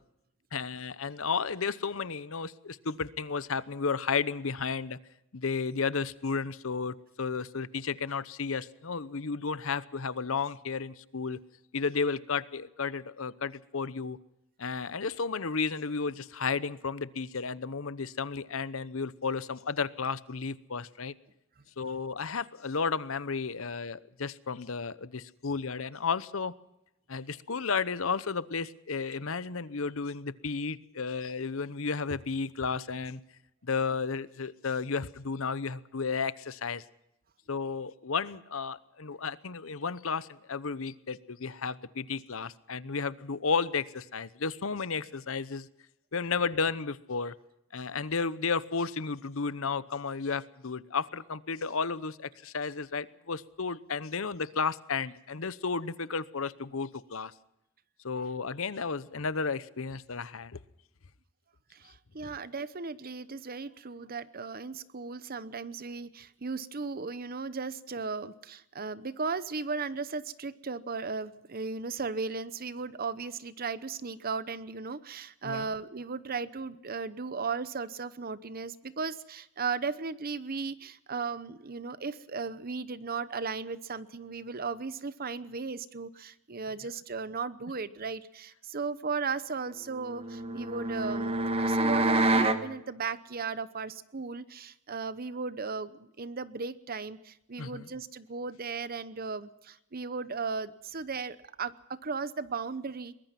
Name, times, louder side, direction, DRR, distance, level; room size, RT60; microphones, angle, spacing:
voice 1, 0.5-5.0 5.3-11.4 11.7-14.2 14.6-21.1 21.8-26.5 27.1-33.2 33.6-36.8 37.5-45.7 46.1-47.3 47.7-57.3 58.0-60.6 75.4-75.7 97.6-97.9, left 5 dB, 65° left, 17 dB, 0.9 m, -33 dB
voice 2, 61.7-103.1, right 4 dB, 45° right, 15 dB, 0.8 m, -36 dB
sound 1, 90.0-92.6, right 2 dB, 30° right, 1.5 m, -27 dB
23.0 x 20.5 x 5.9 m, 0.83 s
head